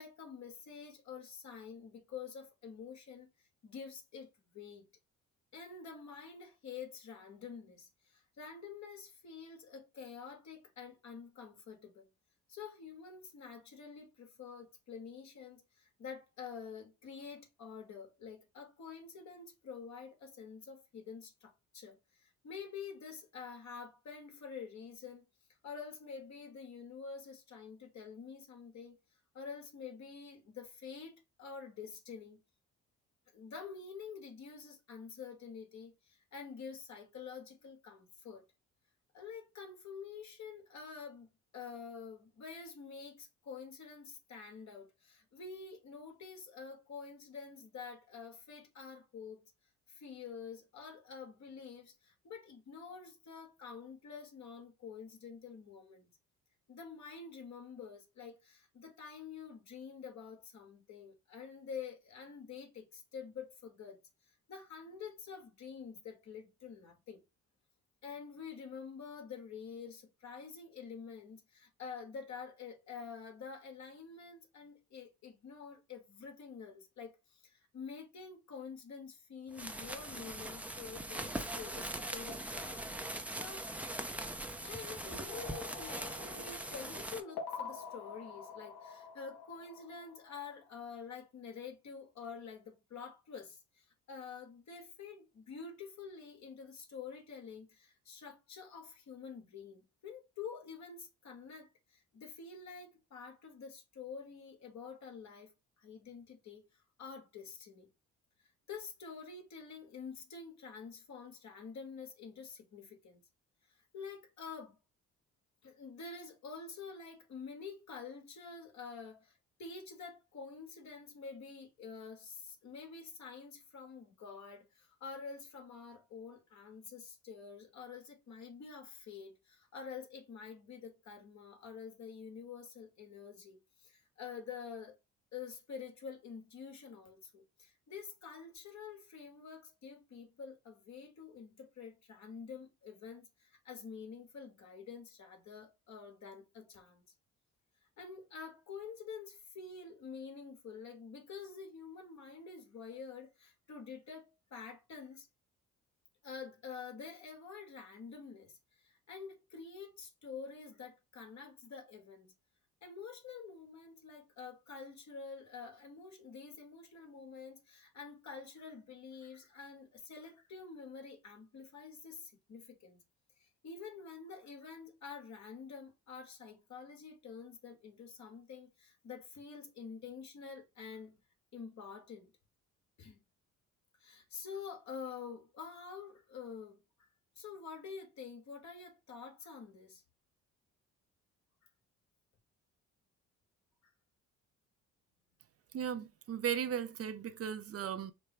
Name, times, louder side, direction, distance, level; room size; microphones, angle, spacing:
voice 1, 0.0-4.9 5.5-12.1 12.5-25.3 25.6-29.0 29.3-32.4 33.3-38.4 39.1-49.5 49.9-56.1 56.7-64.0 64.5-67.2 68.0-82.8 83.3-83.7 84.6-105.5 105.8-106.6 107.0-107.9 108.7-113.2 113.9-114.8 115.6-119.3 119.6-135.0 135.3-147.0 148.0-155.3 156.2-162.3 162.8-173.0 173.4-181.2 181.5-182.3 183.0-183.2 184.0-186.8 187.4-190.0, left 6 dB, 65° left, 1.8 m, -48 dB
sound 1, 79.5-87.2, right 1 dB, 5° right, 0.6 m, -41 dB
sound 2, 85.3-90.6, left 5 dB, 90° left, 1.6 m, -47 dB
voice 2, 195.7-198.1, right 8 dB, 50° right, 0.6 m, -36 dB
5.1 x 2.2 x 4.5 m
cardioid pair, 90°, 30 cm